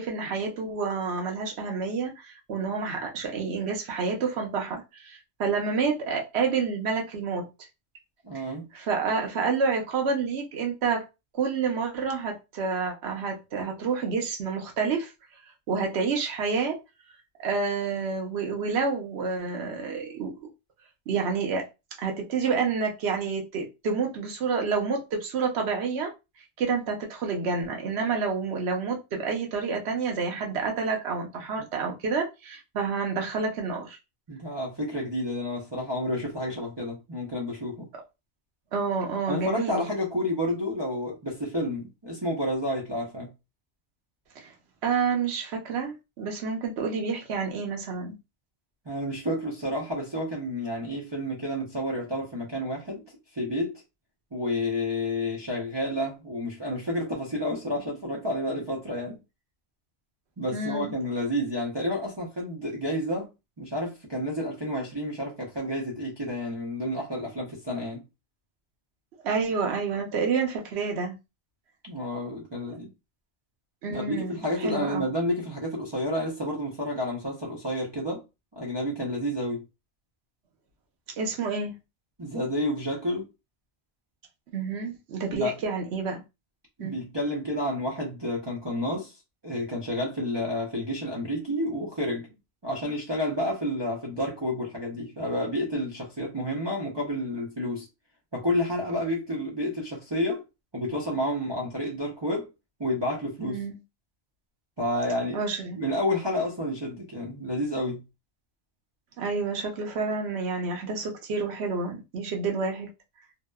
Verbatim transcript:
إن حياته ما لهاش أهمية، وإن هو ما حققش أي إنجاز في حياته فانتحر. فلما مات قابل ملك الموت، مم. فق- فقال له عقابا ليك انت كل مرة هت هت هتروح جسم مختلف وهتعيش حياة، آه، و- ولو آه، يعني هتبتدي بقى انك يعني ت- تموت بصورة، لو مت بصورة طبيعية كده انت هتدخل الجنة، انما لو لو مت بأي طريقة تانية زي حد قتلك او انتحرت او كده فهندخلك النار. ده فكرة جديدة، ده أنا الصراحة عمري ما شفت حاجة شبه كده، ممكن أبقى أشوفه. اه أنا اه اتفرجت على جميل. حاجة كوري برضو، لو بس فيلم اسمه بارازايت، لو عارفة. آه مش فاكرة، بس ممكن تقولي بيحكي عن ايه مثلا؟ أنا مش فاكره الصراحة، بس هو كان يعني إيه فيلم كده متصور يعتبر في مكان واحد في بيت وشغالة، ومش أنا مش فاكر التفاصيل أوي الصراحة عشان اتفرجت عليه بقالي فترة يعني. بس هو مم. كان لذيذ يعني، تقريبا أصلا خد جايزة، مش عارف كان نازل ألفين وعشرين، مش عارف كان خد جايزة إيه كده يعني، من ضمن أحلى الأفلام في السنة يعني. ايوه ايوه انا تقريبا فاكراه ده. هو كان لذيذ. طب ليكي في امم الحاجات ال- حلو أنا قوي. مادام ليكي في الحاجات القصيرة، أنا لسه برضو متفرج على مسلسل قصير كده أجنبي، كان لذيذ أوي. اسمه ايه؟ ذا داي أوف جاكل. امم ده بيحكي عن ايه بقى؟ مم. بيتكلم كده عن واحد كان قناص، آه، كان شغال في ال- في الجيش الأمريكي وخرج عشان يشتغل بقى في ال- في الدارك ويب والحاجات دي، فبقى بيقتل شخصيات مهمة مقابل الفلوس. فكل حلقة بقى بيقتل بيقتل شخصية وبيتواصل معاهم عن طريق الدارك ويب ويتبعت له فلوس. مم. اه فيعني ش- من أول حلقة أصلا يشدك، يعني لذيذ قوي. ايوه شكله فعلا يعني احداثه كتير وحلوة يشد الواحد.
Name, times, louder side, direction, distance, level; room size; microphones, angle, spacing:
voice 1, 0.0-7.5 8.7-11.0 11.3-15.1 15.7-16.8 17.4-20.3 21.1-21.7 22.0-26.1 26.6-34.0 38.7-39.8 44.4-44.5 44.8-48.2 60.5-61.0 69.2-71.2 73.8-75.1 81.2-81.7 84.5-86.2 86.8-86.9 103.4-103.8 105.3-105.8 109.2-112.9, right 5 dB, 70° right, 0.9 m, -29 dB
voice 2, 8.2-8.6 34.3-37.9 39.3-43.3 48.9-53.0 53.3-53.8 54.3-59.2 60.4-63.3 63.6-68.0 71.8-72.9 73.9-78.2 78.6-79.6 82.2-83.3 85.3-85.6 86.8-89.1 89.4-92.3 92.6-97.9 98.3-100.4 100.7-102.5 102.8-103.6 104.8-105.4 105.8-108.0, left 1 dB, 35° right, 0.4 m, -30 dB
2.8 x 2.0 x 2.2 m
omnidirectional pair, 1.2 m